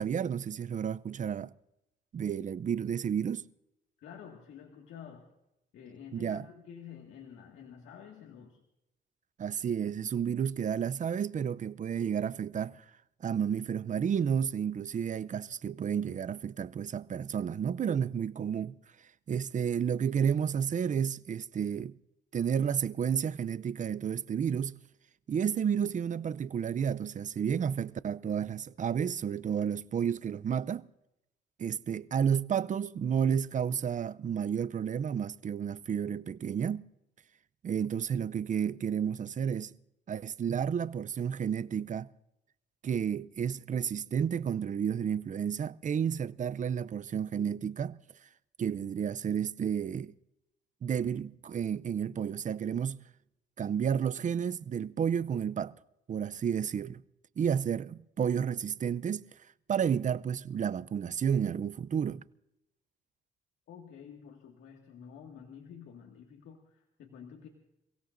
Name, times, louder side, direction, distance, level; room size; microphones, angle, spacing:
voice 1, 0.0-1.5 2.1-3.4 6.1-6.4 9.4-12.8 13.2-18.8 19.3-22.0 22.3-24.8 25.3-30.9 31.6-36.9 37.6-39.7 40.1-42.1 42.8-48.0 48.6-50.1 50.8-53.0 53.6-55.7 56.1-57.0 57.4-59.3 59.7-62.2, right 8 dB, 40° right, 0.5 m, -31 dB
voice 2, 4.0-5.3 5.7-8.6 63.7-67.5, left 8 dB, 80° left, 2.0 m, -49 dB
29.0 x 16.5 x 2.6 m
cardioid pair, 90°, 20 cm